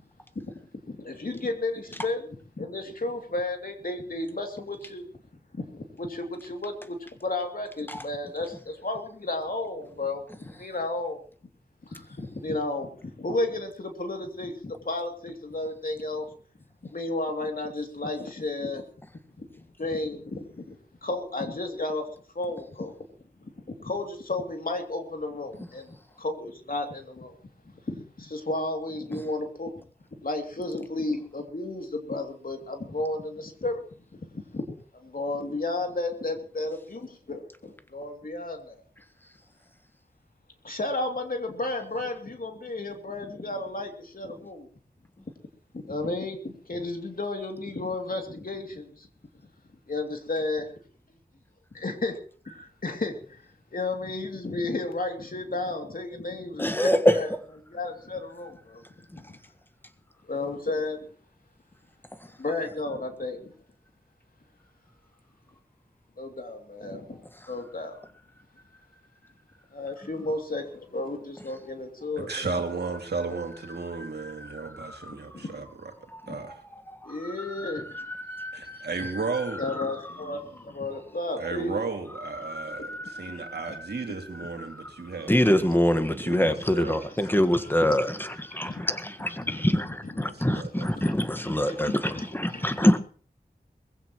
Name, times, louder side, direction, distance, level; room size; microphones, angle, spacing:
voice 1, 0.9-5.1 5.5-11.2 11.9-16.3 16.8-18.8 19.4-20.7 21.0-22.9 23.4-27.3 27.9-29.8 30.2-33.8 34.3-38.8 40.6-44.7 45.7-49.1 49.9-50.7 51.8-52.1 52.5-53.4 53.7-57.3 57.7-58.8 59.3-59.4 60.2-61.1 62.4-63.5 66.2-67.2 67.5-68.0 69.7-72.5 75.3-75.5 76.3-76.4 77.0-78.0 78.6-78.7 79.6-81.8 87.1-87.3 87.6-88.0 88.2-88.9 89.2-90.5 90.9-92.8, left 2 dB, 60° left, 2.9 m, -33 dB
voice 2, 56.6-57.2 76.9-77.0 78.1-78.9 82.6-83.4 85.3-93.0, left 1 dB, 10° left, 1.6 m, -25 dB
voice 3, 72.2-76.6 78.5-79.6 81.4-87.3 90.3-91.1, right 4 dB, 85° right, 2.5 m, -35 dB
21.5 x 16.0 x 3.1 m
wide cardioid pair, 50°, 17 cm